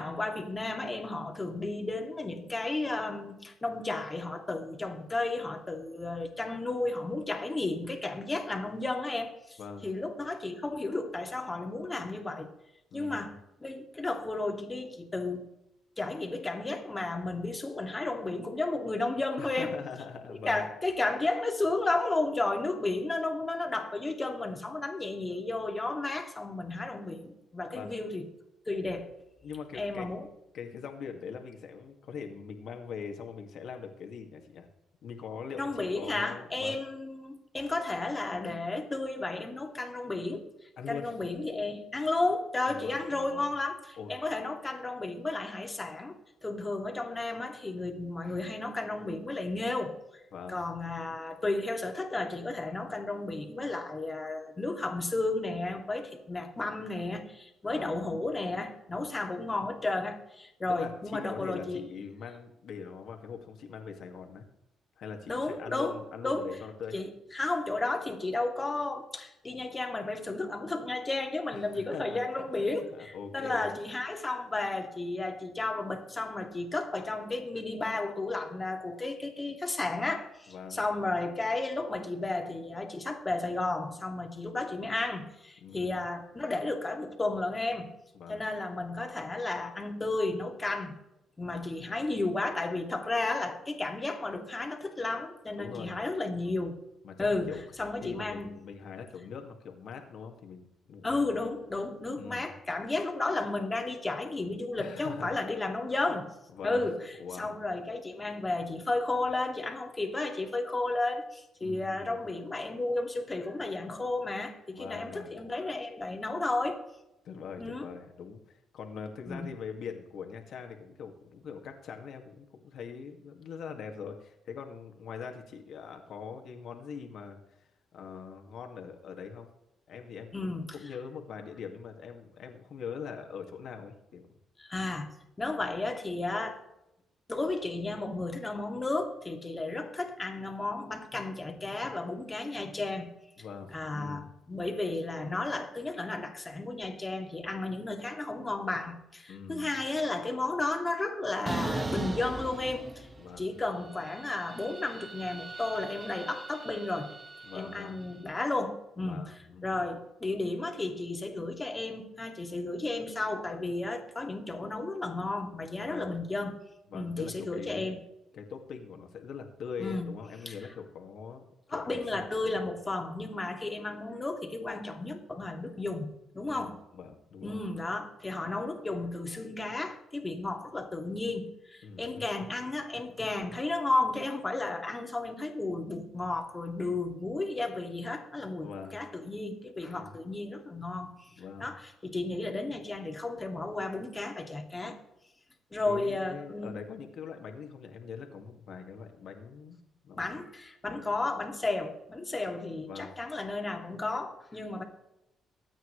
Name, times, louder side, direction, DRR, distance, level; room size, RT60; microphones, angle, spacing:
voice 1, 0.0-12.5 12.9-13.3 13.6-15.5 16.0-19.7 20.3-28.3 28.7-29.1 29.7-30.3 35.6-40.4 40.9-49.9 50.5-61.8 65.3-65.9 66.2-66.5 66.9-87.9 88.3-90.9 91.4-96.8 97.2-98.5 101.0-106.3 106.6-116.8 117.6-117.9 119.3-119.5 130.3-130.7 134.6-135.1 135.4-136.6 137.3-143.1 143.7-153.1 153.4-157.1 157.5-159.3 159.6-166.5 166.9-168.0 169.8-170.2 170.5-170.6 171.7-176.1 176.3-176.7 177.4-191.3 191.6-195.0 195.7-196.8 200.2-204.8, left 2 dB, 20° left, 3 dB, 2.5 m, -33 dB
voice 2, 12.9-13.3 19.4-20.7 27.7-27.9 29.4-30.1 30.5-34.7 35.0-36.8 40.8-41.1 42.7-43.5 44.0-44.1 50.3-50.6 57.6-58.0 60.7-64.5 65.0-67.0 71.5-73.7 80.5-80.8 85.6-85.9 88.1-88.4 95.6-95.9 97.0-97.6 98.0-101.3 102.2-102.5 104.8-105.3 106.1-106.2 106.5-106.8 107.2-107.6 111.6-112.1 114.7-115.3 117.2-127.4 127.9-129.5 129.9-130.4 130.7-134.3 143.4-144.3 149.3-149.7 153.2-153.4 157.4-158.0 159.0-159.8 165.8-166.1 166.9-167.9 168.3-171.4 171.7-172.7 176.5-177.6 181.8-182.3 188.6-189.0 189.9-190.2 191.4-191.7 195.8-199.8 200.0-200.3 200.8-201.0 202.8-203.1, left 6 dB, 70° left, 4 dB, 2.3 m, -42 dB
sound 1, 151.5-153.4 153.7-158.0, right 2 dB, 25° right, 1.4 m, -39 dB
23.0 x 9.1 x 3.3 m, 0.88 s
cardioid pair, 90°, 0 cm